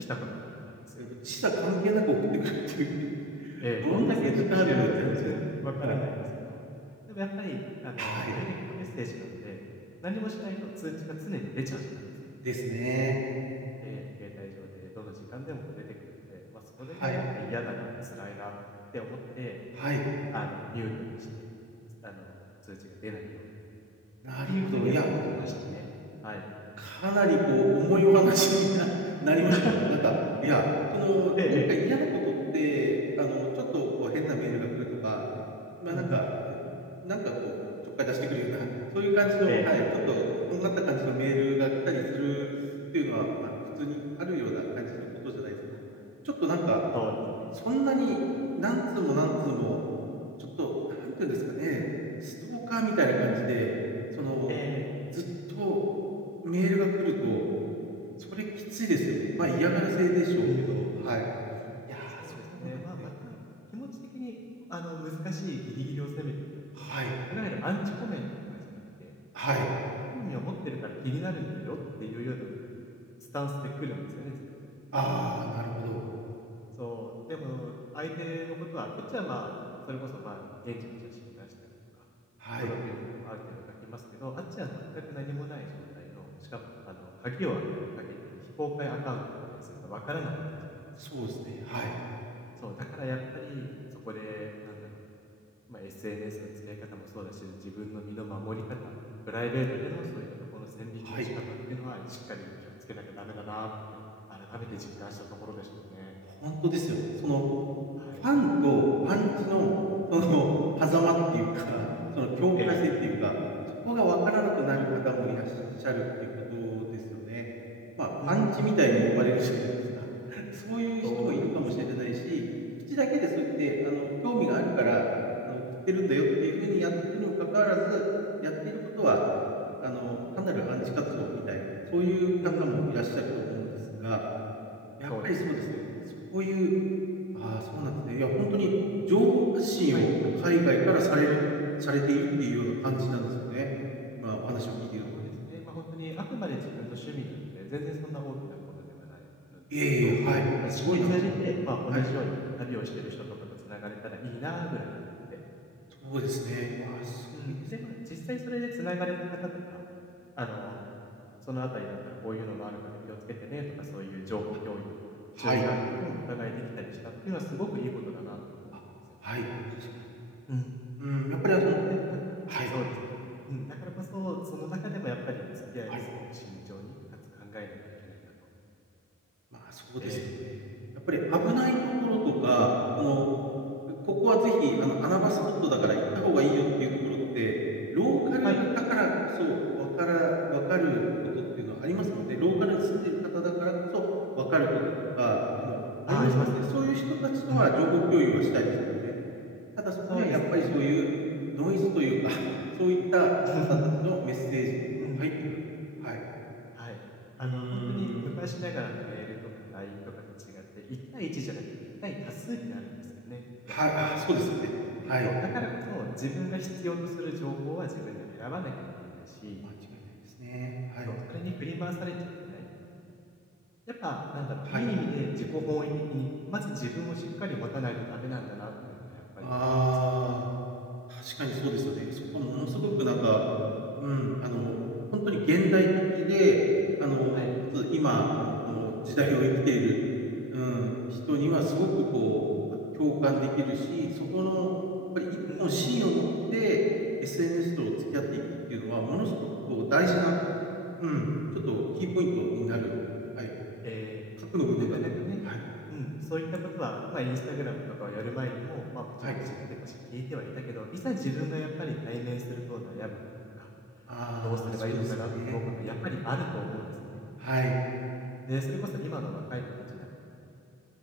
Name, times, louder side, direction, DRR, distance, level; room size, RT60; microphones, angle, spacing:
voice 1, 0.1-0.8 3.6-6.1 6.5-6.6 7.1-9.6 10.0-12.0 13.8-18.5 18.9-19.6 20.3-21.0 21.3-21.4 22.0-23.5 24.5-25.9 26.2-26.4 29.5-29.7 31.4-31.7 35.9-36.2 39.5-39.7 46.9-47.1 54.5-54.9 60.4-61.0 62.2-63.4 63.7-63.9 64.1-64.4 64.7-66.3 66.9-68.2 68.5-69.1 70.1-72.5 73.3-74.3 76.8-79.5 79.9-81.0 81.4-81.5 82.6-87.8 88.6-90.8 92.6-93.7 94.0-95.0 95.7-99.0 99.3-100.2 100.5-101.3 101.7-103.7 104.3-106.1 108.0-108.2 112.5-112.8 118.2-118.7 121.0-121.8 132.4-132.8 135.1-135.3 135.6-135.8 139.9-140.0 145.0-149.2 149.5-149.6 150.0-150.1 150.6-153.2 153.6-155.2 157.3-159.2 159.7-159.8 160.4-160.9 161.5-164.9 165.4-167.0 167.2-168.8 170.5-170.7 171.9-172.4 172.7-175.4 175.7-176.0 176.3-177.0 177.3-178.2 180.0-180.3 188.4-188.6 196.1-196.6 197.5-197.6 200.1-200.7 203.5-203.8 205.0-205.2 206.7-207.0 207.4-210.0 210.5-213.7 215.2-219.6 221.1-222.1 222.4-222.7 224.0-229.8 232.8-233.2 237.3-237.5 245.5-245.9 253.8-254.2 254.8-255.4 255.9-256.4 256.7-259.6 259.8-263.7 264.4-267.2 268.5-269.6 269.9-270.2, equal, 15° left, 0 dB, 1.3 m, -36 dB
voice 2, 1.0-2.9 3.5-5.1 5.8-6.0 8.0-8.3 12.4-13.2 16.9-17.2 19.8-20.0 24.2-25.1 26.8-29.5 29.9-30.0 30.4-30.6 30.9-35.2 35.8-36.6 37.0-37.6 38.0-38.7 38.9-40.2 40.5-42.5 42.9-45.5 46.2-46.8 47.6-49.8 50.6-51.8 52.2-53.7 54.2-54.6 55.5-55.8 56.4-57.4 58.3-58.4 58.7-61.2 61.9-62.2 62.5-63.1 66.8-67.1 69.3-69.7 74.9-76.0 82.4-82.7 91.0-91.9 101.0-101.3 106.4-107.4 108.2-109.7 110.1-110.5 110.8-111.9 112.2-113.3 113.8-115.4 115.8-117.4 118.0-119.7 120.0-120.1 120.3-122.5 122.9-125.1 125.5-128.0 128.4-129.2 129.8-130.8 131.1-132.3 132.6-133.7 134.0-134.2 135.0-136.0 136.3-136.7 137.3-138.7 139.1-141.4 141.8-143.7 144.1-145.0 149.7-150.4 150.8-151.1 151.9-152.0 156.0-157.3 165.4-165.6 169.2-169.5 171.0-171.8 172.5-172.7 175.9-176.0 179.5-180.2 180.5-180.6 181.1-182.7 183.0-183.3 183.9-187.6 187.9-188.6 188.9-189.1 189.4-191.1 191.6-194.0 194.4-194.7 195.2-195.8 196.1-197.0 197.5-199.1 199.8-201.1 201.5-202.4 202.8-203.3 204.0-204.7 204.9-205.6 206.0-206.2 207.4-208.3 213.7-214.5 215.0-215.3 219.6-219.7 220.4-221.1 224.7-224.9 229.4-230.5 231.1-233.4 234.0-234.8 235.1-236.6 237.0-240.0 240.5-241.0 241.3-242.5 242.9-244.7 245.1-246.2 246.5-246.8 247.2-248.4 248.7-249.3 249.7-250.3 251.0-251.3 251.7-252.9 253.4-253.5 254.5-255.2 255.5-255.6 259.2-259.3 264.1-265.0 265.4-265.6 267.4-267.7, right 1 dB, 70° right, 0 dB, 2.0 m, -27 dB
15.5 x 11.0 x 6.1 m, 2.7 s
head